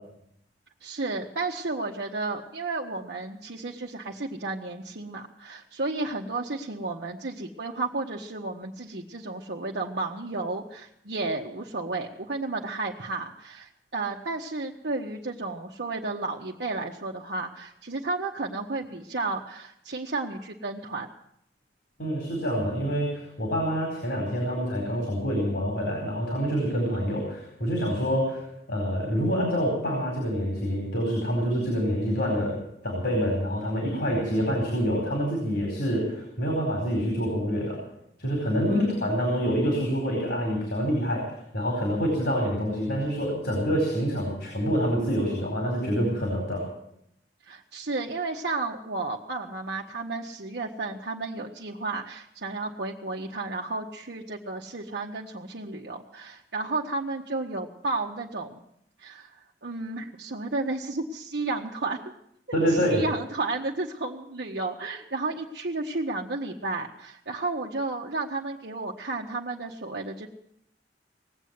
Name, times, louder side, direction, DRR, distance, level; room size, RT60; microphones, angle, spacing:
voice 1, 0.8-21.1 38.7-39.1 47.5-58.6 59.0-59.4 59.6-62.0 62.5-70.3, right 3 dB, 65° right, -1 dB, 1.1 m, -32 dB
voice 2, 22.0-32.6 32.8-37.8 38.2-46.6 62.5-63.0, equal, 70° left, 0 dB, 4.5 m, -26 dB
19.0 x 8.2 x 9.4 m, 0.74 s
head